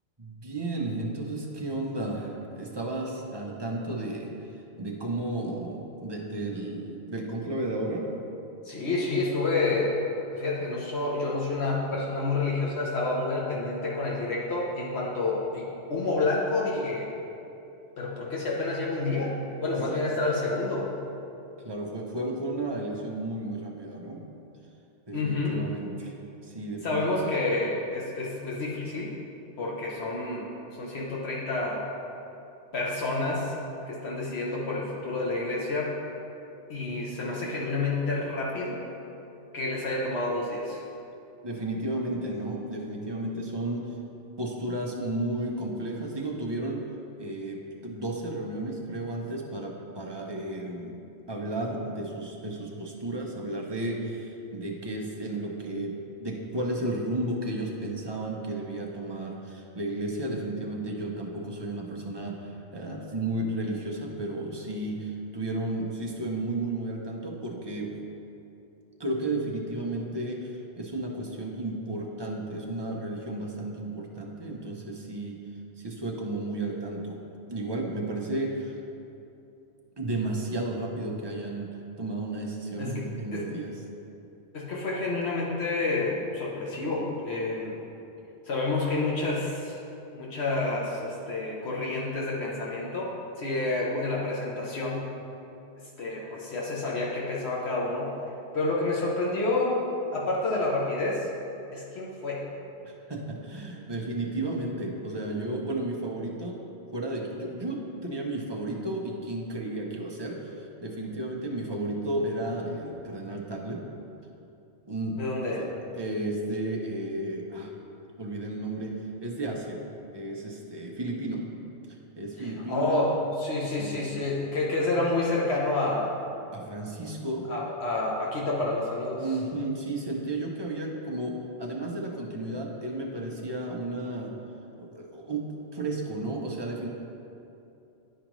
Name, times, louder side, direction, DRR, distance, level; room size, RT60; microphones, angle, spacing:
voice 1, 0.2-4.3 4.8-8.1 16.7-16.9 21.6-24.2 25.1-26.1 26.4-27.2 41.4-43.9 44.4-46.8 47.2-50.9 51.3-67.9 69.0-75.4 75.8-77.2 77.5-78.8 80.0-83.8 102.8-106.6 106.9-113.8 114.9-115.2 115.6-117.7 118.2-119.8 120.1-121.4 121.9-123.1 123.6-124.2 126.5-127.5 129.2-134.4 134.8-136.9, right 2 dB, 25° right, -1 dB, 0.7 m, -33 dB
voice 2, 8.6-10.0 10.3-17.1 18.0-19.3 19.6-20.9 25.1-25.7 26.8-29.1 29.6-30.5 30.8-31.8 32.7-33.5 33.9-35.9 36.7-38.8 39.5-40.8 82.8-83.0 83.3-83.4 84.5-87.8 88.5-89.8 90.1-95.1 96.0-98.1 98.5-99.8 100.1-101.3 101.7-102.4 115.2-115.7 122.4-126.1 127.5-129.2, left 2 dB, 70° left, -4 dB, 1.1 m, -29 dB
10.0 x 5.0 x 3.0 m, 2.8 s
omnidirectional pair, 1.2 m